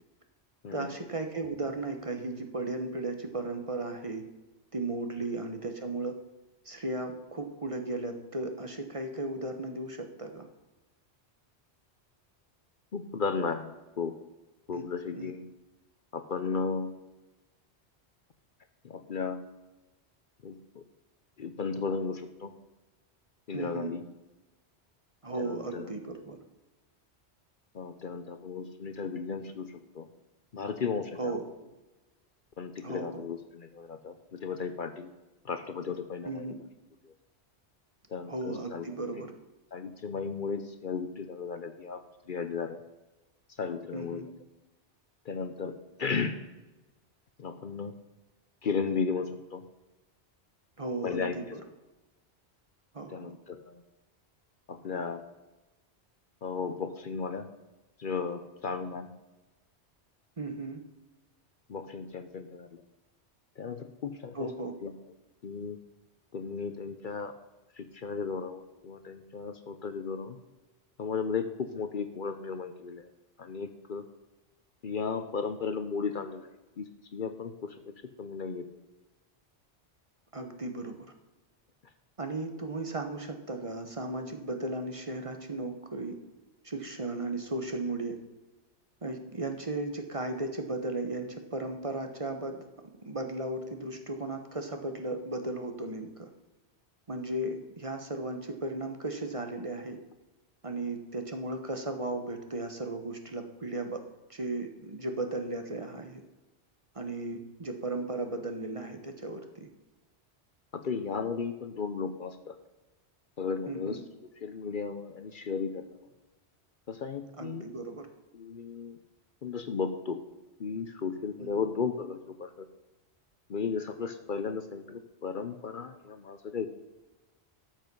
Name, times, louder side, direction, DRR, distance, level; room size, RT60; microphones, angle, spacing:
voice 1, 0.7-4.2 4.7-6.2 6.6-10.5 14.7-14.8 15.2-15.3 23.5-23.9 25.2-26.4 31.2-31.4 32.8-33.2 36.2-36.6 38.3-39.3 43.9-44.3 50.8-51.6 52.9-53.3 60.4-60.8 64.3-64.7 80.3-80.9 82.2-86.1 86.6-88.2 89.0-92.7 93.0-96.3 97.1-100.0 100.6-104.0 104.3-106.2 106.9-109.7 113.7-114.0 117.4-118.1 121.4-121.7, right 2 dB, 30° right, 5 dB, 1.1 m, -35 dB
voice 2, 12.9-14.1 14.7-15.5 16.1-17.0 18.8-19.4 20.4-20.8 21.4-22.5 23.5-24.0 25.4-26.0 27.7-30.1 30.5-31.4 32.6-35.1 35.4-36.4 37.0-37.1 38.1-38.9 39.7-42.0 42.3-42.8 43.6-44.2 45.3-45.7 46.0-46.4 47.4-47.9 48.6-49.6 51.0-51.6 53.1-53.8 54.7-55.2 56.4-57.5 58.0-59.1 61.7-62.8 63.6-64.5 64.8-64.9 65.4-65.8 66.3-67.3 67.8-70.4 71.0-73.1 73.4-74.1 74.8-78.8 110.7-112.6 113.4-114.0 114.4-116.0 116.9-117.7 118.3-119.0 119.4-120.2 120.6-122.7 123.5-126.7, left 5 dB, 55° left, 9 dB, 0.8 m, -35 dB
12.5 x 7.4 x 5.4 m, 1.1 s
omnidirectional pair, 1.1 m